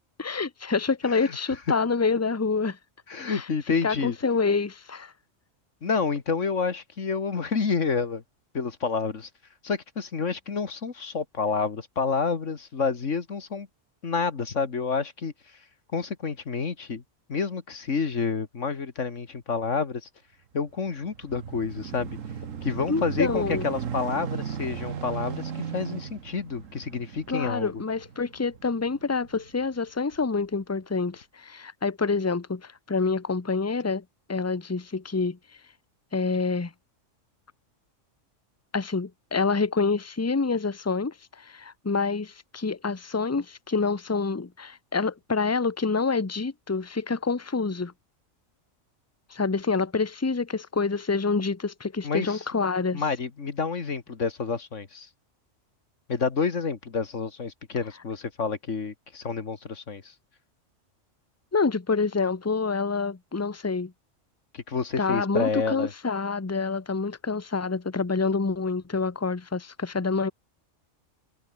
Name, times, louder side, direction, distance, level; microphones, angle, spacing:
voice 1, 0.2-2.8 3.3-3.5 3.8-5.1 22.9-23.7 27.3-34.0 34.3-35.4 36.1-36.7 38.7-47.9 49.3-53.0 61.5-63.9 65.0-70.3, left 4 dB, 15° left, 0.7 m, -27 dB
voice 2, 3.1-4.2 5.8-8.2 8.5-9.3 9.6-13.7 14.0-15.3 15.9-17.0 17.3-20.1 20.5-22.2 22.6-27.8 52.0-52.5 52.9-55.1 56.1-60.1 64.5-65.9, left 5 dB, 70° left, 2.1 m, -29 dB
sound 1, 20.7-29.5 30.1-30.2, right 7 dB, 85° right, 1.6 m, -36 dB
omnidirectional pair, 1.3 m